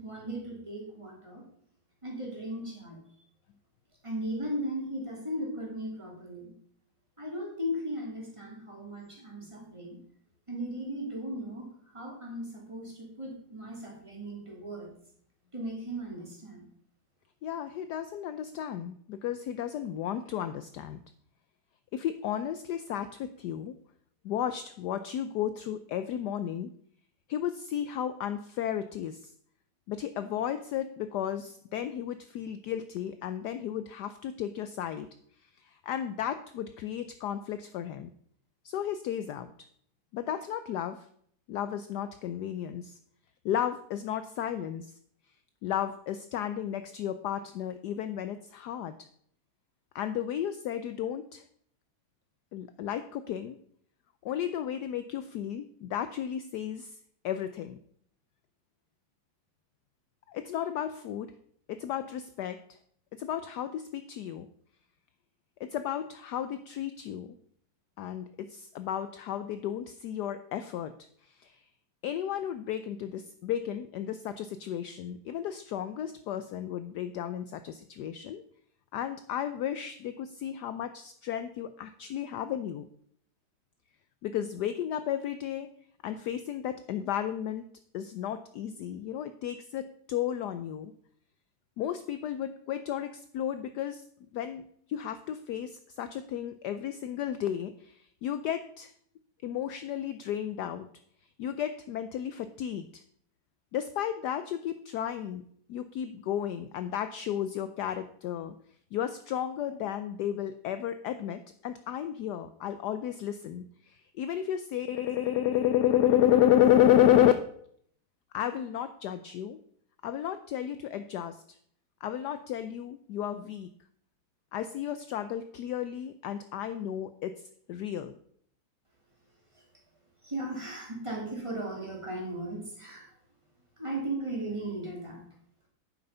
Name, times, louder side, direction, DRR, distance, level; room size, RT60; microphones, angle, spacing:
voice 1, 0.0-1.4 2.0-3.0 4.0-6.5 7.2-10.0 10.5-14.9 15.5-16.7 129.5-129.6 130.2-133.1 133.8-135.2, right 1 dB, 15° right, -2 dB, 3.0 m, -37 dB
voice 2, 17.4-21.0 21.9-23.8 24.2-26.7 27.3-29.3 29.9-35.1 35.6-38.1 38.6-39.5 40.1-41.1 41.5-43.0 43.4-44.9 45.6-48.9 49.9-51.4 52.5-53.6 54.2-57.0 57.2-57.8 60.3-61.3 61.7-62.6 63.2-64.5 65.6-67.3 68.0-70.9 71.2-71.6 72.0-78.4 78.9-82.9 84.2-85.7 86.0-87.6 87.9-90.9 91.8-94.0 94.3-94.6 94.9-98.9 99.4-100.9 101.4-102.9 103.7-105.4 105.7-108.5 108.9-117.3 118.3-119.6 120.0-121.4 122.0-123.7 124.5-127.3 127.7-128.1, left 11 dB, 75° left, 11 dB, 1.0 m, -32 dB
9.2 x 7.8 x 5.4 m, 0.64 s
omnidirectional pair, 2.2 m